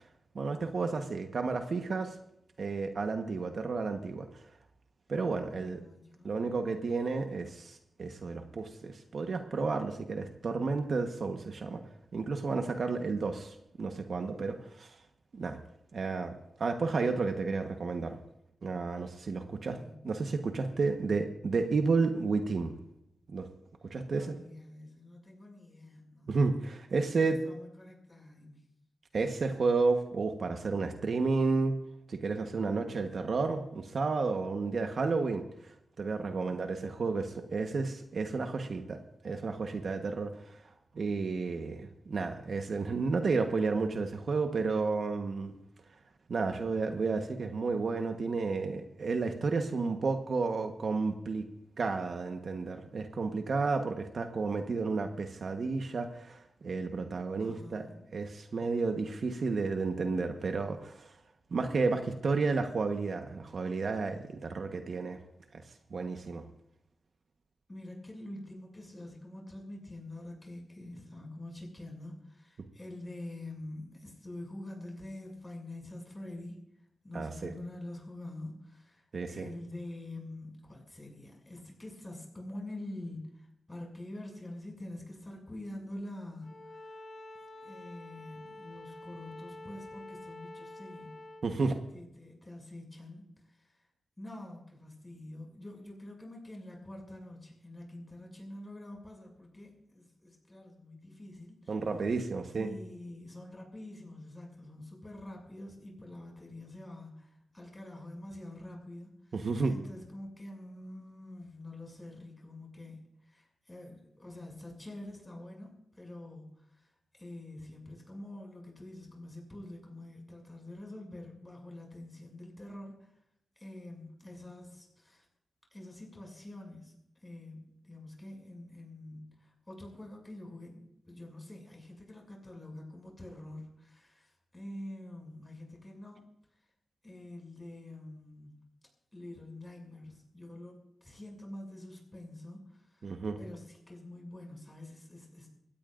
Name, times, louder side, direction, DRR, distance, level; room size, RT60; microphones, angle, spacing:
voice 1, 0.3-2.1 2.6-4.3 5.1-5.8 6.2-11.8 12.1-14.9 15.3-15.6 15.9-18.2 18.6-19.8 20.0-22.8 23.3-23.5 23.8-24.3 26.3-27.4 29.1-31.8 32.1-35.4 36.0-40.6 40.9-45.5 46.3-51.5 51.8-57.9 58.1-61.1 61.5-65.2 65.5-65.6 65.9-66.4 77.1-77.5 79.1-79.5 91.4-91.8 101.7-102.7 109.3-109.7 143.0-143.4, right 4 dB, 60° right, 5 dB, 1.2 m, -32 dB
voice 2, 5.5-6.6 19.4-20.0 24.1-26.5 27.2-28.6 36.3-36.7 57.4-58.0 67.7-76.6 77.0-79.0 79.3-87.0 87.6-91.1 91.9-93.8 94.2-101.7 102.5-109.4 109.7-116.9 117.1-123.1 123.6-125.3 125.7-126.9 127.2-136.2 137.0-138.6 139.1-145.5, left 1 dB, 20° left, 0 dB, 6.7 m, -46 dB
Bowed string instrument, 86.4-91.5, left 2 dB, 40° left, 2.0 m, -48 dB
22.0 x 17.5 x 2.6 m, 0.78 s
cardioid pair, 85°, 0 cm